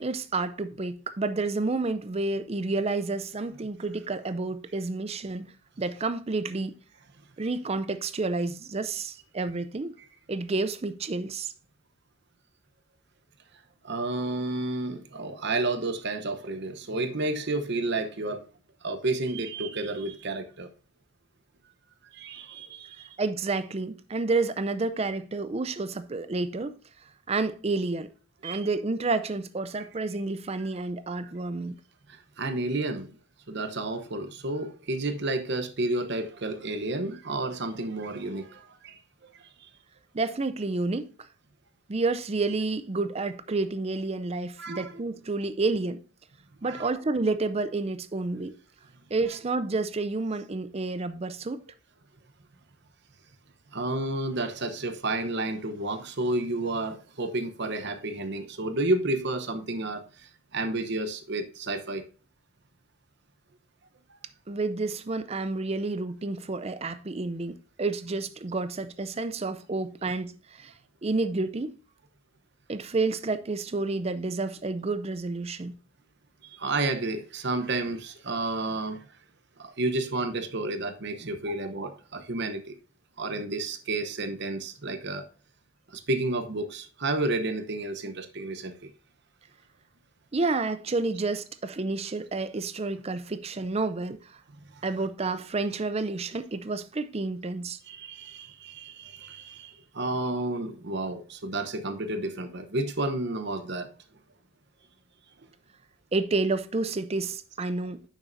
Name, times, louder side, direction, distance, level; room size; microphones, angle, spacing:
voice 1, 0.0-5.5 5.8-6.7 7.4-10.0 10.3-11.5 23.2-26.8 27.3-28.1 28.4-31.8 40.1-41.1 41.9-46.0 46.6-48.5 49.1-51.6 64.5-70.7 71.0-71.8 72.7-75.8 90.3-94.4 94.8-97.8 106.1-108.0, right 3 dB, 30° right, 0.5 m, -30 dB
voice 2, 13.8-18.4 18.8-20.7 22.1-23.1 28.4-28.6 32.4-33.1 33.5-39.0 44.6-44.9 46.6-46.9 53.7-60.0 60.5-62.0 76.6-79.0 79.6-82.7 83.2-85.3 85.9-88.9 97.9-103.9, right 2 dB, 50° right, 0.9 m, -31 dB
9.1 x 6.5 x 2.6 m
head